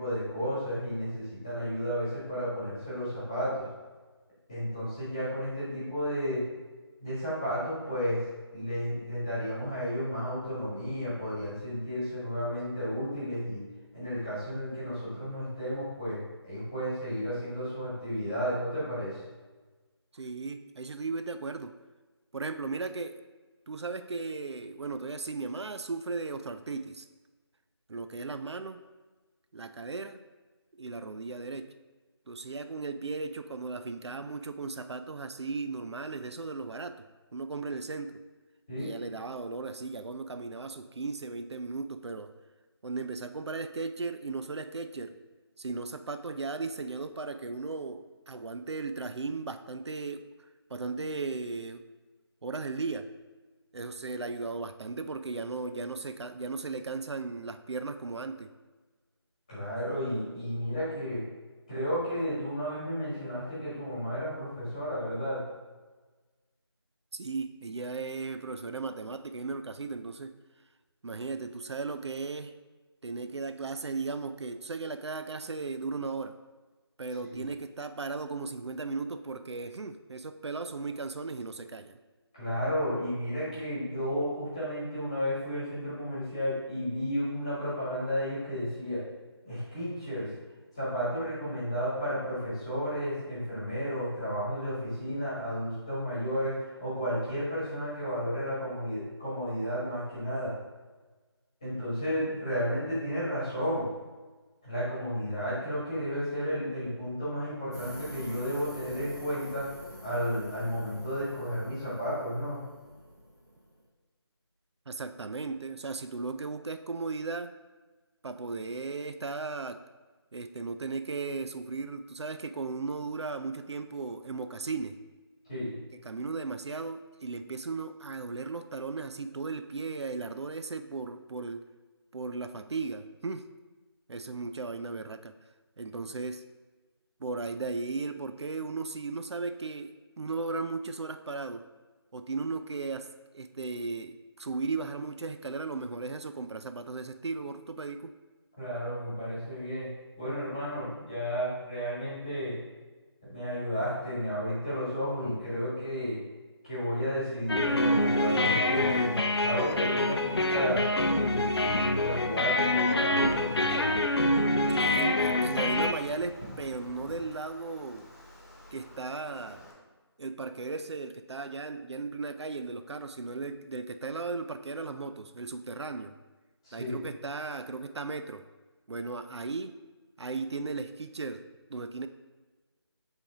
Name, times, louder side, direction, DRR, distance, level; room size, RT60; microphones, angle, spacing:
voice 1, 0.0-3.6 4.5-6.4 7.0-8.2 8.5-13.6 13.9-16.2 16.4-19.2 38.7-38.9 59.5-61.2 61.7-65.4 77.3-77.4 82.3-89.0 89.4-90.3 90.8-100.5 101.6-103.9 104.6-109.7 110.0-112.6 125.5-125.7 148.6-149.9 150.2-152.5 153.2-156.2 156.6-164.0 176.6-177.0, equal, 10° left, -11 dB, 1.5 m, -32 dB
voice 2, 20.1-21.7 22.3-23.2 23.7-27.1 27.9-28.8 29.5-30.2 30.8-31.7 32.3-38.2 38.8-42.3 42.8-45.2 45.6-50.3 50.7-51.8 52.4-53.1 53.7-58.5 67.1-70.4 71.0-72.5 73.0-76.4 77.0-82.0 114.9-117.5 118.2-119.8 120.3-125.0 125.9-131.7 132.1-133.5 134.1-135.3 135.8-136.5 137.2-141.7 142.1-148.2 164.7-168.1 168.7-169.6 170.2-176.1 176.7-178.4 178.9-179.7 180.2-182.1, right 4 dB, 75° right, 9 dB, 0.4 m, -36 dB
sound 1, 107.7-113.8, equal, 10° right, 1.1 m, -47 dB
Wind, 157.4-169.7, equal, 35° left, 1.1 m, -46 dB
sound 2, 157.5-165.9, left 1 dB, 65° left, 0.6 m, -26 dB
8.0 x 3.5 x 3.6 m, 1.3 s
figure-of-eight pair, 180°, 14 cm